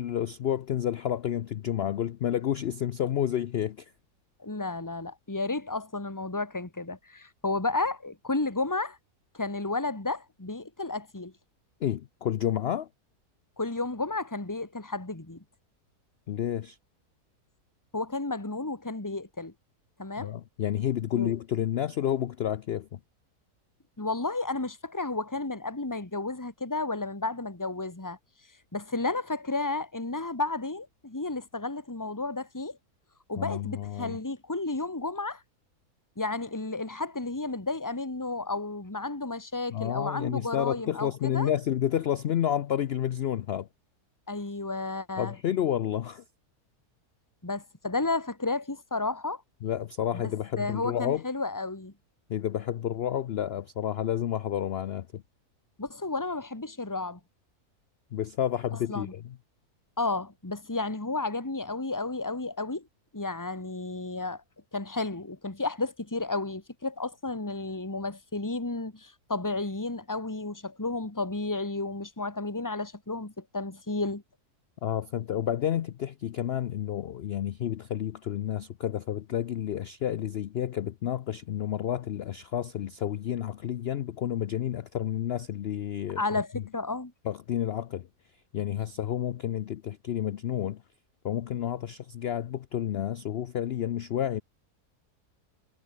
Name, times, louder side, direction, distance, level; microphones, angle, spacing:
voice 1, 0.0-3.9 11.8-12.9 16.3-16.8 20.2-23.0 33.4-34.2 39.7-43.7 45.2-46.2 49.6-51.2 52.3-55.2 58.1-59.4 74.8-86.2 86.5-86.6 87.2-88.1 88.5-90.8 91.2-94.4, left 10 dB, 65° left, 0.6 m, -30 dB
voice 2, 4.4-9.0 9.3-11.3 13.6-15.4 17.9-19.5 20.0-20.3 21.1-21.3 24.0-28.2 28.7-32.8 33.3-35.4 36.2-41.5 44.3-45.3 47.4-49.4 50.1-50.2 50.6-51.9 55.8-57.2 58.9-59.1 60.0-62.9 63.1-64.4 64.7-74.2 86.2-87.1, left 3 dB, 10° left, 2.2 m, -32 dB
omnidirectional pair, 1.6 m